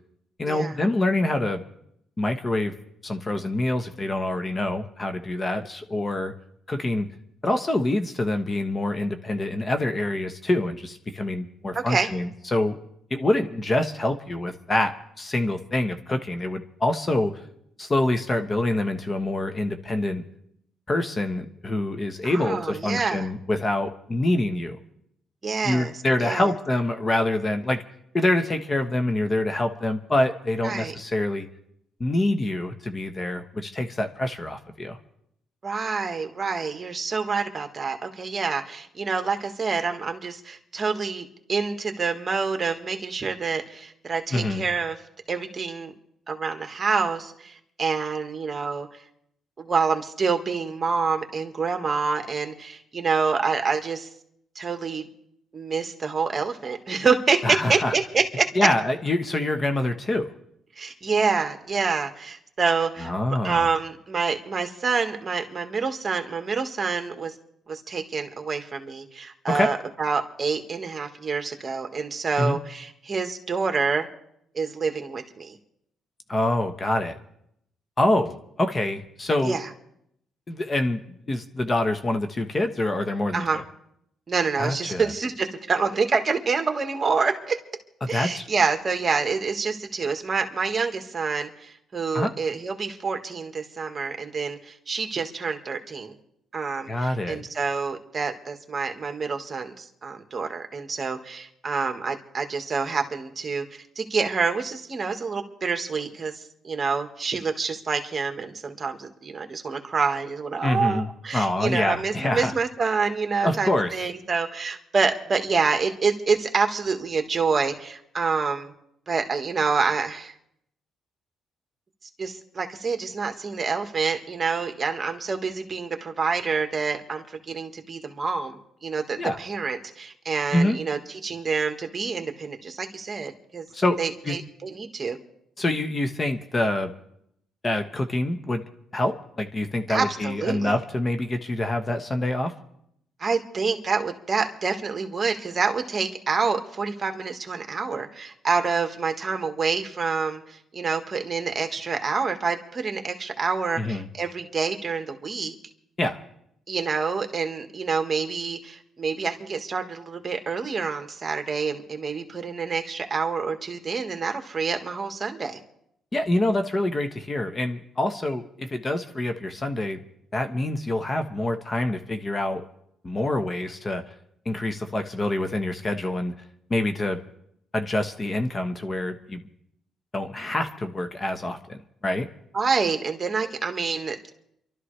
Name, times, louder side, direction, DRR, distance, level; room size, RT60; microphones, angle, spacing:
voice 1, 0.4-1.6 2.2-2.7 3.0-6.3 6.7-7.1 7.4-12.8 13.1-17.4 17.8-20.2 20.9-24.8 25.6-27.8 28.1-31.5 32.0-35.0 44.3-44.6 57.4-57.9 58.5-60.3 63.0-63.7 69.5-69.7 72.4-72.6 76.3-77.2 78.0-79.6 80.5-83.6 84.6-85.1 88.1-88.4 92.1-92.3 96.9-97.4 110.6-111.1 111.3-112.5 113.4-113.9 129.2-129.4 130.5-130.8 133.7-134.0 134.2-134.4 135.6-136.9 137.6-138.6 138.9-142.5 153.8-154.0 156.0-156.2 166.1-170.0 170.3-172.6 173.0-174.0 174.4-176.3 176.7-177.2 177.7-179.4 180.1-181.8 182.0-182.3, left 1 dB, 30° left, 7 dB, 1.2 m, -26 dB
voice 2, 11.7-12.1 22.2-23.3 25.4-25.9 26.2-26.5 30.6-30.9 35.6-45.0 45.3-45.9 46.3-49.0 49.6-54.1 54.6-55.1 55.5-58.7 60.8-67.3 67.7-74.1 74.5-75.6 79.4-79.7 83.3-83.6 84.3-87.6 88.1-96.2 96.5-118.7 119.1-120.3 122.2-133.6 134.0-135.2 139.9-140.7 143.2-155.5 156.7-165.6 182.5-184.3, right 5 dB, 35° right, 5 dB, 1.7 m, -27 dB
29.0 x 12.5 x 3.3 m, 0.74 s
cardioid pair, 90°, 0 cm